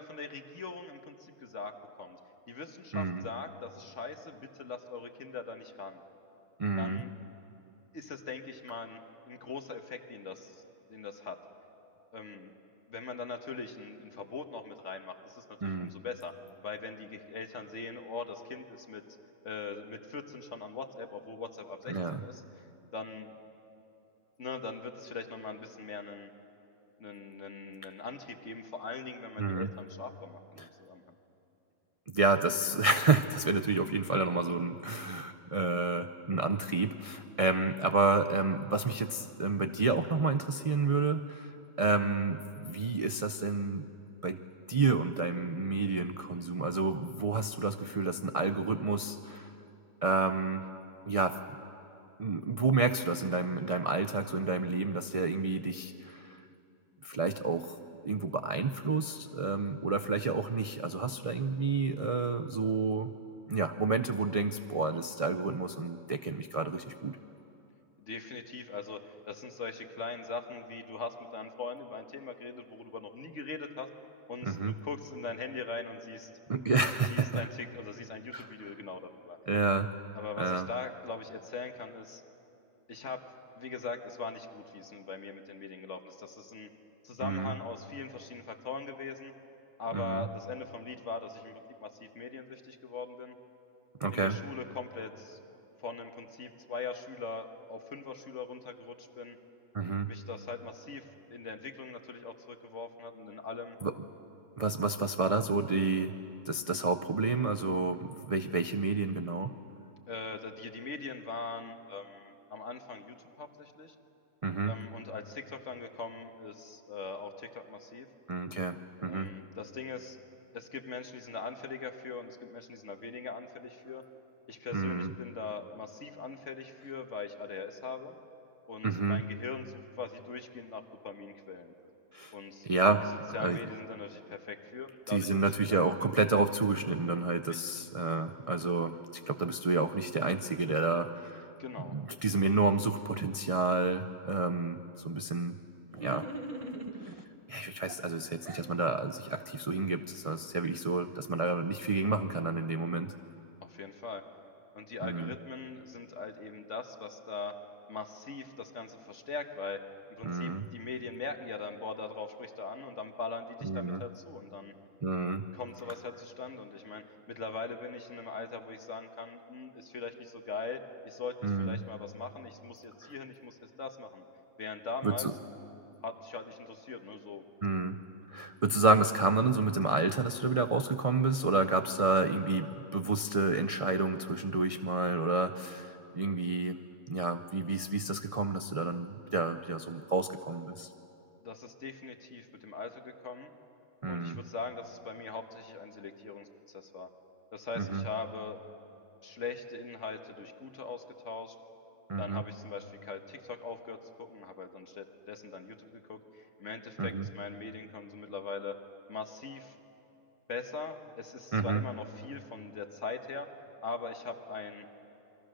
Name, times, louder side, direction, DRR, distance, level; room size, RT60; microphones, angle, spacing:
voice 1, 0.0-1.7 2.0-2.2 2.5-6.0 6.8-7.1 7.9-9.0 9.3-10.6 10.9-11.4 12.1-12.5 12.9-16.3 16.6-19.0 19.4-22.7 22.9-23.3 24.4-26.3 27.0-31.2 68.0-73.9 74.3-76.3 77.0-79.4 80.1-82.2 82.9-83.2 83.6-86.7 87.0-89.3 89.8-93.3 94.1-95.4 95.8-99.4 100.1-103.8 110.1-113.9 114.7-118.1 119.1-120.2 120.5-124.0 124.5-128.1 128.7-131.7 132.3-132.7 133.3-136.2 137.5-137.9 141.6-141.9 153.6-154.2 154.7-157.5 157.9-159.8 160.1-164.7 165.5-170.8 171.0-174.2 174.6-175.3 176.0-177.4 191.4-193.5 194.1-197.1 197.5-198.6 199.2-201.6 202.2-208.7 209.1-209.8 210.5-213.5 213.8-214.8, left 4 dB, 55° left, 7 dB, 1.5 m, -41 dB
voice 2, 2.9-3.2 6.6-7.0 15.6-15.9 21.9-22.2 29.4-29.7 32.1-41.5 41.8-43.8 44.2-44.4 44.7-49.5 50.0-50.7 51.1-51.4 52.2-56.4 57.0-57.8 58.0-63.1 63.5-67.2 74.4-74.7 76.5-77.5 78.3-78.7 79.5-79.9 80.4-80.7 87.2-87.5 89.9-90.3 94.0-94.4 99.7-100.1 103.8-103.9 104.6-106.2 106.4-109.5 114.4-114.7 118.3-119.3 124.7-125.1 128.8-129.2 132.1-132.3 132.6-133.1 133.4-133.6 135.1-141.5 141.9-144.8 145.0-145.6 146.0-146.3 147.0-147.1 147.5-153.1 155.0-155.3 160.2-160.7 163.6-164.0 165.0-165.5 171.4-171.8 173.0-173.1 175.0-175.3 177.6-178.0 178.3-186.8 187.1-190.9 194.0-194.4 197.8-198.0 202.1-202.4 207.0-207.3 211.5-211.8, right 3 dB, 50° right, 8 dB, 0.4 m, -30 dB
sound 1, 145.9-147.2 147.9-148.7, right 1 dB, 25° right, 1.2 m, -41 dB
28.0 x 23.0 x 6.5 m, 2.9 s
omnidirectional pair, 1.5 m